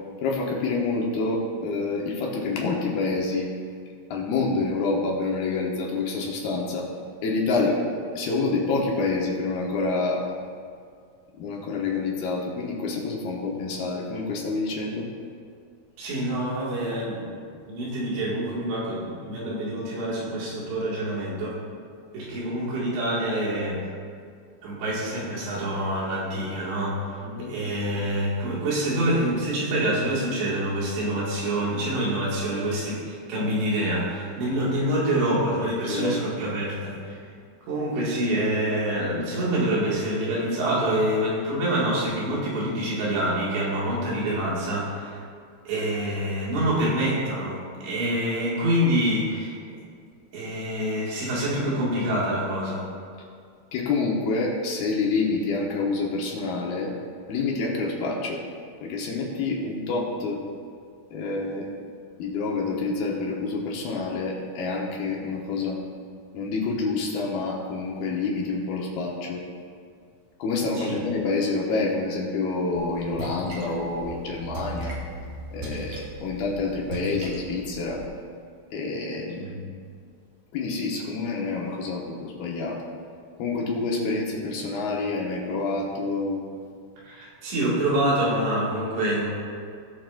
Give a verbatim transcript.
Però fa capire molto eh, il fatto che molti paesi al mondo, in Europa, abbiano legalizzato questa sostanza e l'Italia sia uno dei pochi paesi che non ha ancora, non ha ancora legalizzato, quindi questa cosa fa un po' pensare. Comunque stavi dicendo? Sì, no, eh, niente di che, comunque guarda, mi andrebbe di continuare su questo tuo ragionamento, perché comunque l'Italia è, è un paese sempre stato all'antica, no? E que- queste, dove, se ci fai caso, dove succedono queste innovazioni, cioè non innovazioni, questi cambi di idea? Nel, no- nel nord Europa, dove le persone sono più aperte. Comunque sì, eh, secondo me dovrebbe essere legalizzato e il problema nostro è che molti politici italiani che hanno molta rilevanza eh, non lo permettono e quindi eh, si fa sempre più complicata la cosa. Che comunque, se li limiti anche a uso personale, limiti anche lo spaccio, perché se metti un tot eh, di droga da utilizzare per uso personale è anche una cosa, non dico giusta, ma comunque limiti un po' lo spaccio. Come stanno Sì, facendo nei paesi europei, come ad esempio in Olanda o in Germania eh, o in tanti altri paesi, in Svizzera. E quindi sì, secondo me non è una cosa proprio sbagliata. Comunque tu esperienze personali hai mai provato? sì, ho provato, ma comunque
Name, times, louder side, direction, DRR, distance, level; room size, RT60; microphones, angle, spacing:
voice 1, 0.2-3.5 4.1-6.9 7.2-7.8 8.2-10.2 11.4-15.1 27.3-27.5 35.9-36.2 53.7-56.9 57.3-58.4 58.8-60.4 61.1-61.7 62.2-65.8 66.3-69.4 70.4-75.0 75.5-78.0 78.7-79.4 80.5-82.8 83.4-86.4, left 3 dB, 70° left, -2 dB, 2.9 m, -27 dB
voice 2, 16.0-17.4 17.7-21.6 22.1-23.8 24.6-27.0 27.4-37.2 37.7-45.2 45.7-49.6 50.3-52.9 70.7-71.0 79.4-79.5 87.0-89.3, right 1 dB, 90° right, -6 dB, 4.3 m, -26 dB
Splash splatter, 72.7-78.0, right 1 dB, 70° right, 1.4 m, -37 dB
18.0 x 6.8 x 2.6 m, 2.2 s
omnidirectional pair, 4.9 m